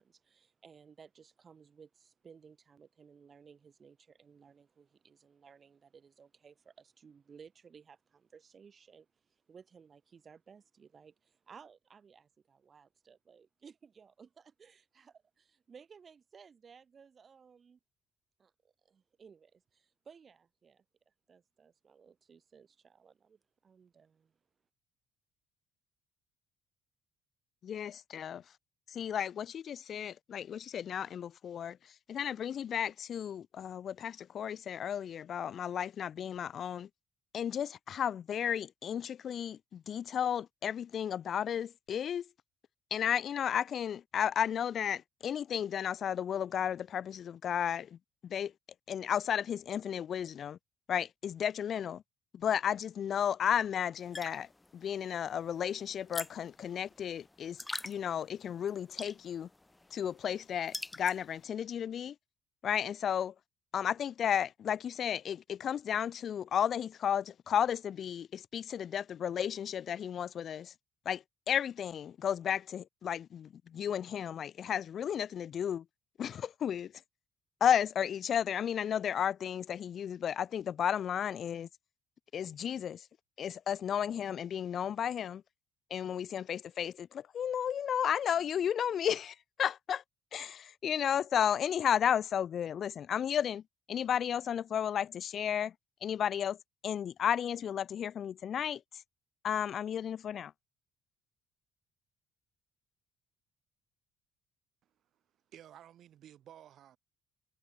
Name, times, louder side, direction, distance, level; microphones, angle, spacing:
voice 1, 0.0-17.8 18.4-24.4, right 6 dB, 30° right, 6.8 m, -58 dB
voice 2, 27.6-28.4 28.9-31.8 32.1-36.9 37.3-42.2 42.9-48.5 48.9-50.6 50.9-52.0 52.3-54.5 54.7-57.6 57.8-59.5 59.9-62.1 62.6-63.3 63.7-70.7 71.0-75.8 76.2-76.9 77.6-81.7 82.3-83.0 83.4-85.4 85.9-90.0 90.3-93.6 93.9-95.7 96.0-96.6 96.8-98.8 99.4-100.5, left 9 dB, 45° left, 1.2 m, -33 dB
sound 1, 53.9-61.4, left 2 dB, 10° left, 1.5 m, -46 dB
voice 3, 104.8-107.0, right 11 dB, 55° right, 6.3 m, -55 dB
cardioid pair, 140°, 0 cm